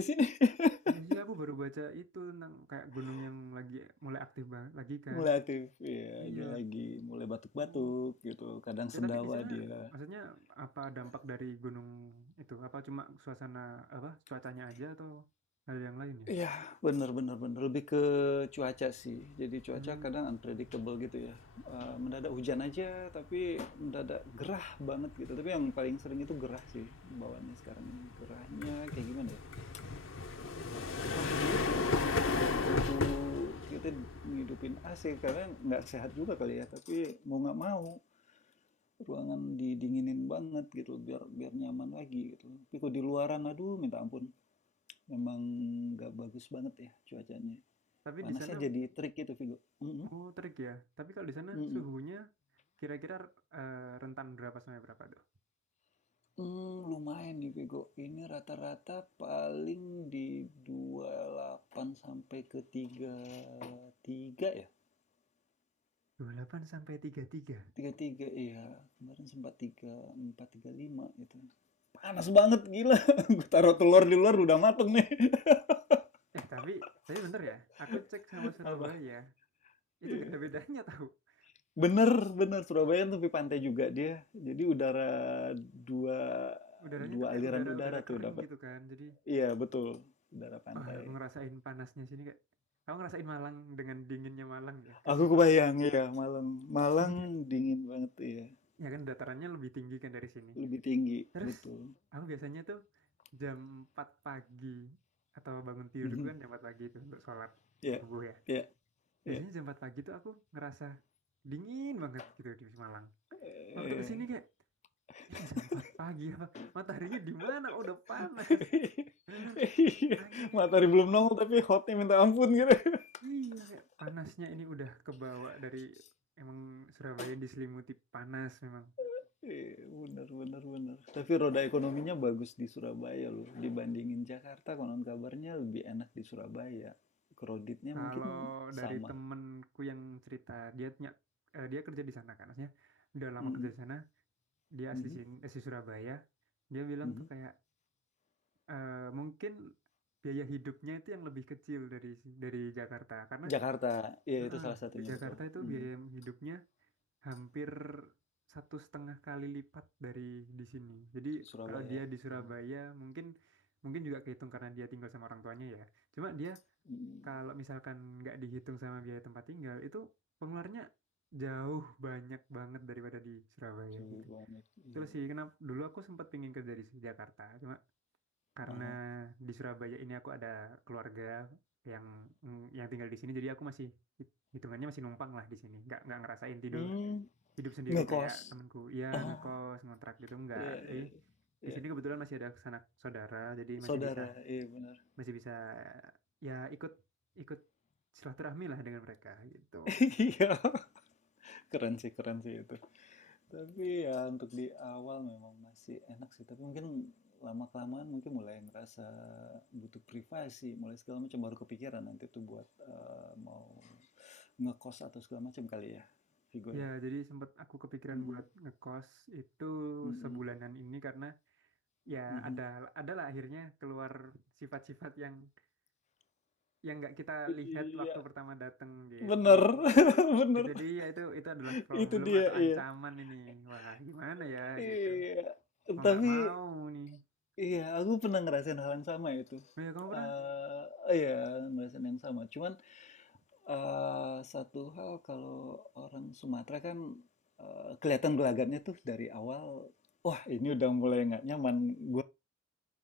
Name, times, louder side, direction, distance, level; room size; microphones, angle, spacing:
voice 1, 0.0-1.0 5.1-9.9 16.3-21.4 21.7-29.4 30.6-31.8 32.3-38.0 39.1-44.3 45.1-47.6 48.2-50.1 51.5-51.8 56.4-64.6 67.8-70.3 70.6-71.3 72.0-76.0 77.9-78.0 78.4-78.9 80.0-80.3 81.8-88.3 89.3-90.0 90.3-91.1 95.1-98.5 100.6-101.8 106.0-106.3 107.8-108.0 108.5-108.6 109.3-109.4 113.4-114.1 115.1-115.8 116.6-116.7 118.5-118.9 119.3-123.1 127.2-127.3 129.0-136.9 137.4-138.5 138.8-139.1 143.4-143.7 144.9-145.2 147.0-147.3 153.4-155.1 155.6-155.7 161.6-161.8 166.9-167.2 174.0-174.9 178.7-178.9 186.7-187.2 187.9-188.3 189.1-189.4 190.6-191.0 191.6-191.8 193.9-195.0 199.9-200.8 201.4-202.8 203.5-205.5 205.9-207.1 207.4-213.7 214.2-216.0 216.5-216.8 218.1-218.4 220.0-220.4 222.3-222.6 227.7-228.2 229.2-230.7 231.7-232.8 233.8-233.9 234.8-235.5 235.9-236.5 237.6-239.6 240.1-243.2 243.7-247.2 247.6-249.9 250.2-252.2, left 4 dB, 35° left, 0.4 m, -33 dB
voice 2, 0.9-5.3 6.2-6.7 7.6-8.1 8.9-9.6 9.9-15.3 15.7-16.3 19.7-20.1 20.5-20.8 48.1-48.7 50.0-52.3 52.8-55.2 66.2-67.7 76.3-79.3 80.0-81.1 86.8-89.2 90.7-92.4 92.9-95.1 97.0-97.3 98.8-100.6 101.3-101.7 102.1-102.8 103.3-105.0 105.4-107.6 108.0-108.4 109.3-111.0 111.4-113.1 113.8-114.5 115.2-118.6 119.3-119.6 120.2-120.7 123.2-126.0 126.4-128.9 137.9-141.1 141.5-144.1 144.7-146.2 146.7-147.5 148.7-149.7 150.2-153.5 154.4-156.7 157.2-158.1 158.5-163.4 163.8-165.9 166.2-166.6 167.2-170.1 170.4-170.9 171.3-174.3 174.9-177.8 178.6-181.6 181.8-183.9 184.5-187.0 187.6-191.1 191.7-194.3 195.2-196.1 196.4-197.0 197.4-197.6 198.1-200.0 216.7-221.4 222.1-225.5 226.8-229.7 230.7-235.2 236.0-237.2 239.8-240.4, right 3 dB, 60° right, 0.7 m, -44 dB
sound 1, 19.3-19.6 20.0-36.7, left 3 dB, 65° left, 0.8 m, -38 dB
6.1 x 5.0 x 3.8 m
head